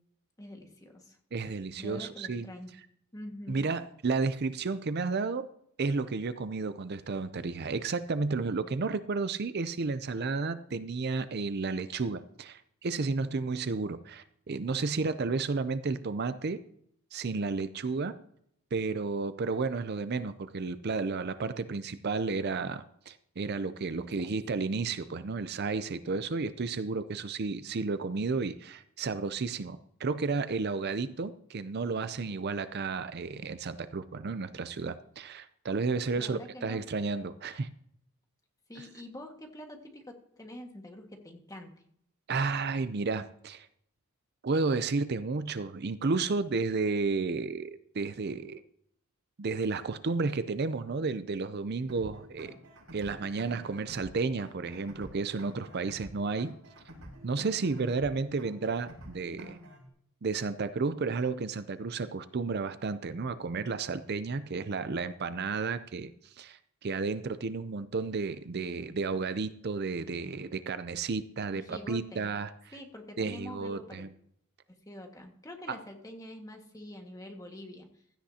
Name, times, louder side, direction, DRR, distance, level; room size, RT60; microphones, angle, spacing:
voice 1, 0.4-1.2 1.8-2.7 3.1-3.6 24.0-24.4 36.2-36.8 38.7-41.7 71.5-72.3 72.7-74.1 74.7-77.9, left 1 dB, 15° left, 3 dB, 1.7 m, -45 dB
voice 2, 1.3-2.5 3.5-5.5 5.8-16.6 17.1-18.1 18.7-37.7 38.8-38.9 42.3-43.7 44.4-48.6 49.4-52.5 52.9-56.5 57.2-59.6 60.2-72.5 73.2-74.1 75.7-75.8, right 4 dB, 45° right, 12 dB, 0.5 m, -32 dB
sound 1, 51.9-59.9, equal, 80° right, 5.6 m, -49 dB
16.0 x 13.0 x 2.8 m, 0.70 s
head